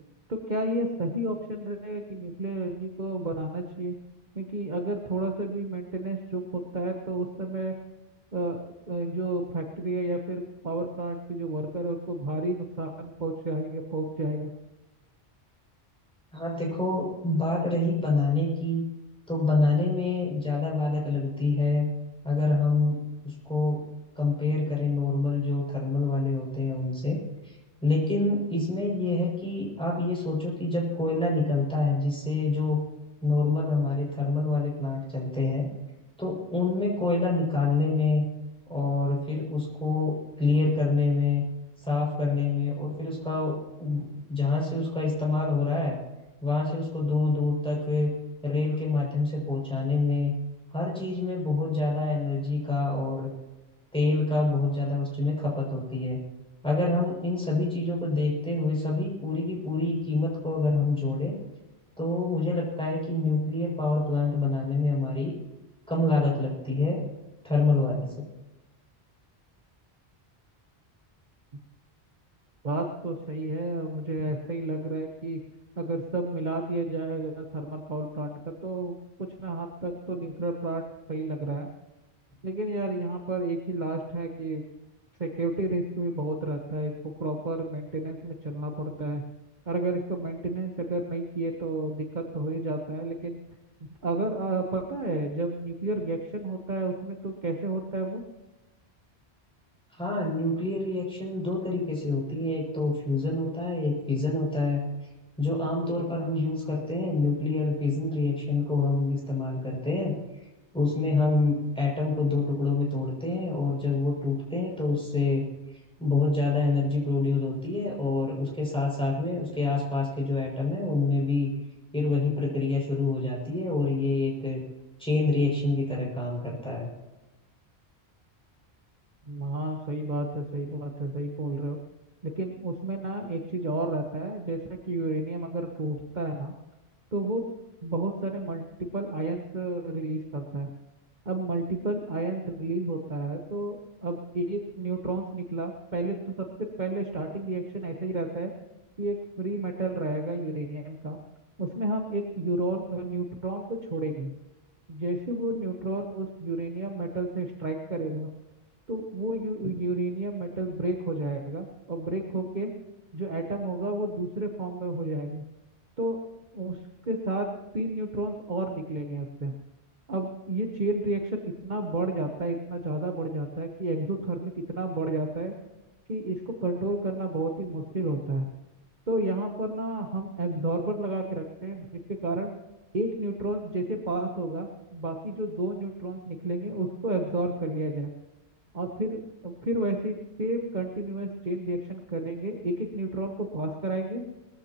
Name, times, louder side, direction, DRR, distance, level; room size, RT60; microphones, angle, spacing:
voice 1, 0.3-3.9 4.3-7.7 8.3-8.6 8.9-14.5 72.6-75.4 75.8-81.7 82.4-84.6 85.2-89.2 89.7-93.4 94.0-98.2 129.3-131.8 132.2-136.5 137.1-137.4 137.8-140.7 141.2-148.5 149.0-151.2 151.6-154.3 154.9-158.3 158.9-162.7 163.1-165.4 166.0-166.2 166.5-166.8 167.1-167.5 167.7-169.5 170.1-175.5 176.1-178.5 179.1-182.5 182.9-188.1 188.7-194.2, right 2 dB, 45° right, 2 dB, 1.3 m, -31 dB
voice 2, 16.3-18.8 19.3-21.9 22.2-23.0 23.2-23.8 24.1-27.2 27.4-27.6 27.8-32.8 33.2-35.7 36.2-38.2 38.7-41.4 41.8-46.0 46.4-48.1 48.4-50.3 50.7-53.3 53.9-56.2 56.6-61.4 62.0-65.3 65.9-67.0 67.4-68.3 99.9-104.8 105.4-110.1 110.7-115.5 116.0-121.5 121.9-124.6 125.0-126.9, left 3 dB, 5° left, -3 dB, 6.5 m, -26 dB
21.0 x 15.0 x 3.0 m, 1.0 s
omnidirectional pair, 1.1 m